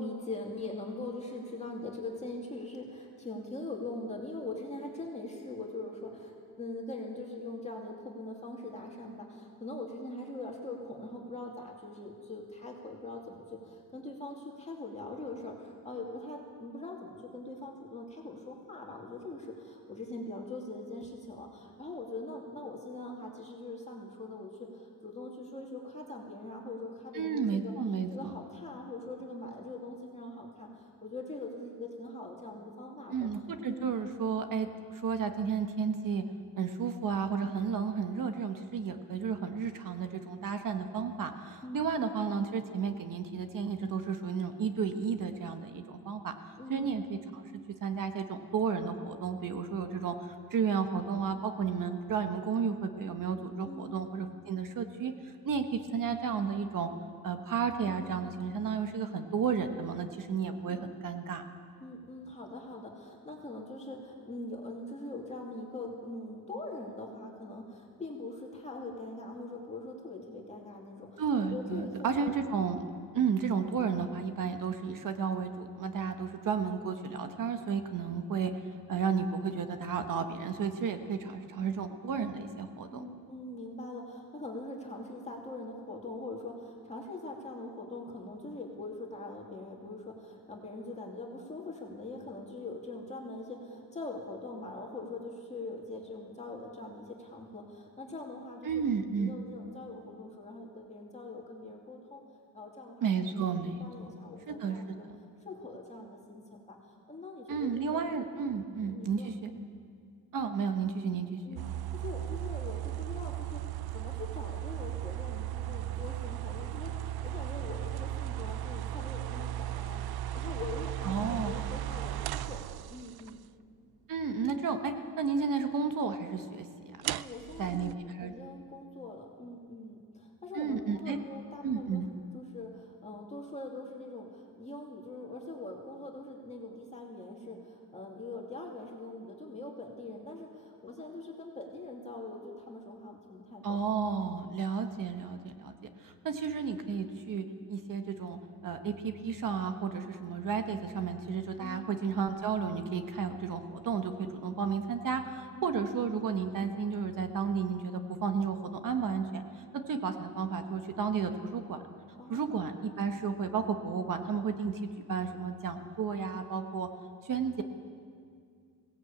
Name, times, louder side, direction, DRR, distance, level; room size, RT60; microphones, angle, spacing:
voice 1, 0.0-27.7 28.1-33.3 33.6-33.8 41.6-41.9 46.6-46.9 53.6-53.9 57.8-58.2 60.7-60.9 61.8-72.7 82.9-98.7 99.2-102.2 102.5-105.1 105.4-108.0 108.4-109.6 110.4-110.5 111.4-111.6 111.9-123.4 127.0-127.9 128.2-143.8 151.6-152.0 155.4-155.7 162.2-162.6, left 2 dB, 15° left, -1 dB, 2.5 m, -42 dB
voice 2, 27.1-28.3 33.1-36.2 36.6-46.3 46.7-47.4 47.8-55.1 55.4-56.9 57.2-61.4 71.2-72.8 73.1-78.5 78.9-83.0 98.6-99.4 103.0-103.9 104.5-105.1 107.5-109.5 110.3-111.6 121.0-121.5 124.1-126.9 127.6-128.3 130.5-131.2 131.6-132.1 143.6-145.7 146.0-159.4 159.7-161.8 162.3-166.9 167.2-167.6, right 6 dB, 55° right, 7 dB, 1.4 m, -33 dB
sound 1, 111.6-123.3 127.0-127.9, right 13 dB, 70° right, 0.6 m, -36 dB
22.0 x 17.5 x 8.6 m, 2.2 s
cardioid pair, 170°, 39 cm